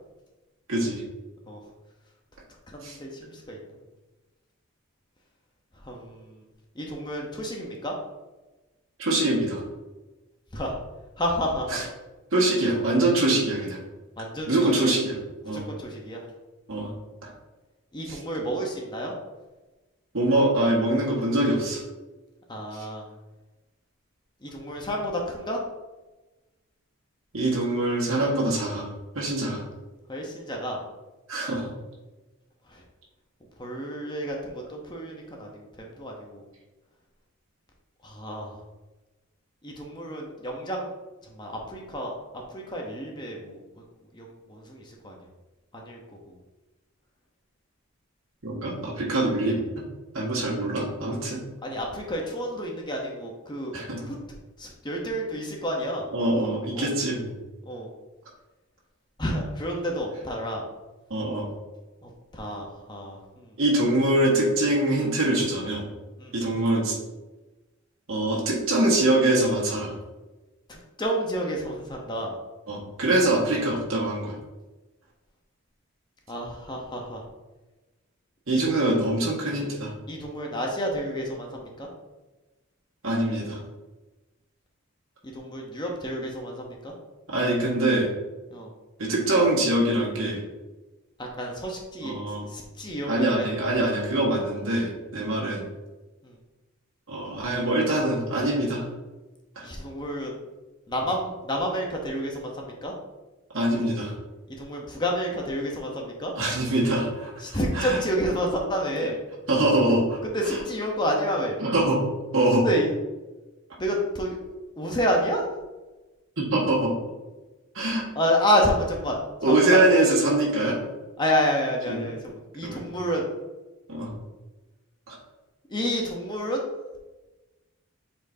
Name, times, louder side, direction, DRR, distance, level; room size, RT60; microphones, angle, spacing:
voice 1, 0.7-1.0 2.8-3.0 9.0-9.6 11.7-11.8 12.3-13.8 14.5-15.2 15.5-15.6 16.7-16.9 17.2-17.3 18.1-18.2 20.1-21.8 22.7-22.9 27.3-29.6 31.3-31.7 48.4-49.8 50.1-51.4 53.7-54.0 56.1-57.3 61.1-61.5 63.6-65.8 66.3-67.0 68.1-69.9 72.7-74.4 78.5-79.9 83.0-83.6 87.3-88.1 89.0-90.4 92.0-92.5 93.1-95.7 97.1-98.8 99.6-99.7 103.5-104.1 106.4-108.0 109.5-110.2 110.5-110.6 111.6-112.0 112.3-112.7 116.4-116.9 117.7-118.0 119.4-120.8 121.9-122.1 122.6-122.8 123.9-124.1 125.1-125.2, right 1 dB, 70° right, -5 dB, 1.8 m, -24 dB
voice 2, 2.7-3.6 5.9-6.4 6.8-7.9 10.5-10.8 11.2-11.8 14.2-14.9 15.5-16.2 17.9-19.1 22.5-23.0 24.4-25.6 30.1-30.8 32.7-32.8 33.6-35.5 35.8-36.4 38.0-38.6 39.6-40.9 41.3-42.2 42.5-43.6 44.1-45.1 45.7-46.0 51.6-53.8 54.0-54.2 54.6-56.1 56.7-56.9 57.6-57.9 59.2-60.6 62.0-63.5 66.2-66.3 70.7-72.3 76.3-77.2 78.5-78.9 80.1-81.9 85.2-86.9 88.5-88.7 91.2-92.1 92.5-93.5 96.2-96.3 99.6-100.4 100.9-102.9 104.5-106.3 107.4-109.1 110.2-111.6 112.6-112.9 113.8-114.4 114.8-115.4 118.1-119.2 119.5-119.8 121.2-123.3 125.7-126.7, equal, 20° left, 0 dB, 0.8 m, -29 dB
7.9 x 4.5 x 2.7 m, 1.1 s
head